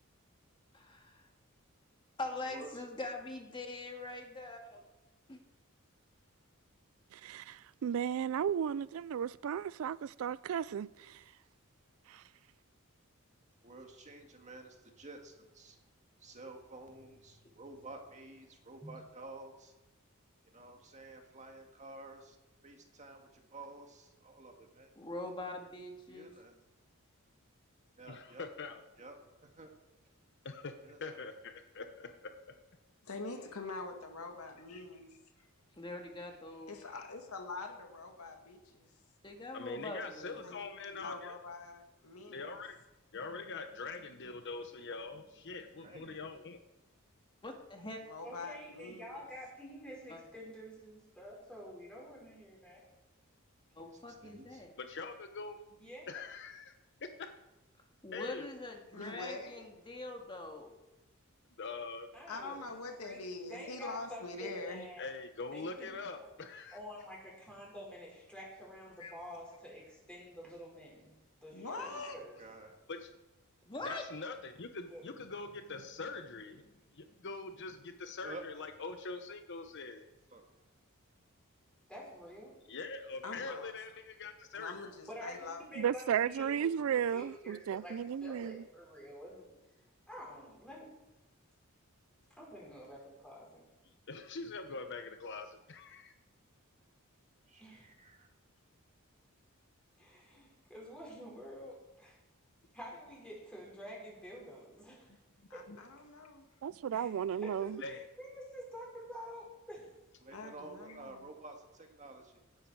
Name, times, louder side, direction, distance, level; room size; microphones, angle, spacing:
voice 1, 0.7-1.2 2.2-4.8 5.3-5.4 25.0-26.3 35.8-36.7 39.2-40.5 47.4-48.0 50.1-50.2 53.8-54.7 58.0-60.7 73.7-74.0, left 2 dB, 25° left, 1.9 m, -43 dB
voice 2, 2.4-2.8 13.6-15.8 16.2-19.7 20.5-22.4 22.6-24.9 26.1-26.6 28.0-28.5 29.0-29.8 30.8-31.2 45.8-46.2 53.7-54.7 71.9-72.7 78.2-78.4 80.3-80.4 97.4-98.3 110.2-112.4, right 2 dB, 35° right, 1.9 m, -51 dB
voice 3, 7.1-11.2 12.1-12.2 85.8-88.6 106.6-107.8, right 8 dB, 70° right, 0.3 m, -34 dB
voice 4, 28.1-28.8 30.4-30.7 31.0-32.3 39.5-41.3 42.3-42.8 43.1-46.6 54.8-55.6 56.1-56.7 57.0-57.3 58.1-58.5 61.6-62.1 65.0-66.8 72.9-73.0 73.8-80.1 82.7-84.9 94.1-96.1 105.7-105.8 107.8-108.1, left 4 dB, 55° left, 0.9 m, -43 dB
voice 5, 33.0-35.1 35.4-35.5 36.7-38.9 40.2-40.6 40.9-42.6 48.0-49.2 58.9-59.6 62.3-64.9 69.0-69.2 71.5-72.2 83.2-83.7 84.5-85.7 105.5-106.5 110.3-111.3, left 3 dB, 85° left, 2.0 m, -44 dB
voice 6, 48.2-52.9 55.7-56.1 62.1-62.7 63.0-63.2 63.5-65.0 65.5-66.3 66.7-71.1 71.4-72.4 74.9-75.0 81.9-82.5 85.1-87.9 88.2-89.5 90.1-90.9 92.4-93.6 97.6-97.9 100.0-102.1 102.7-105.2 105.5-105.6 106.9-107.1 107.4-109.9, equal, 5° left, 5.6 m, -49 dB
17.5 x 10.5 x 4.7 m
head